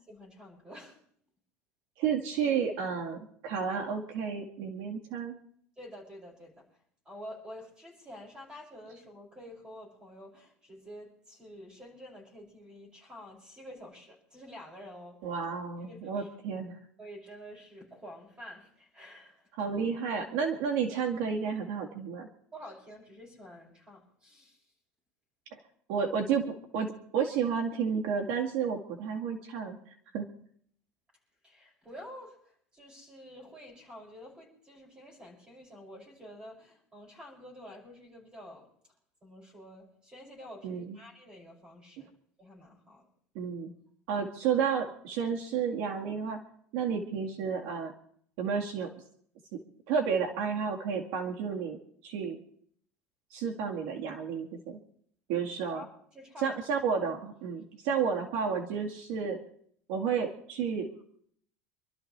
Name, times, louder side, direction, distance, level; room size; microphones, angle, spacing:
voice 1, 0.1-1.0 5.8-6.7 7.0-15.3 15.8-16.3 17.0-19.5 22.5-24.6 25.5-25.6 31.4-38.7 39.2-42.1 42.4-43.1 55.7-56.6, equal, 15° right, 6.4 m, -49 dB
voice 2, 2.0-5.4 15.2-16.8 19.6-22.3 25.9-29.8 30.1-30.3 40.6-41.0 42.0-42.1 43.4-43.7 44.1-46.4 46.7-47.9 48.4-48.9 49.9-51.8 52.0-52.4 53.3-54.8 55.3-55.8 56.4-59.4 59.9-60.9, right 6 dB, 65° right, 1.9 m, -31 dB
27.0 x 13.0 x 3.3 m
cardioid pair, 175°, 7 cm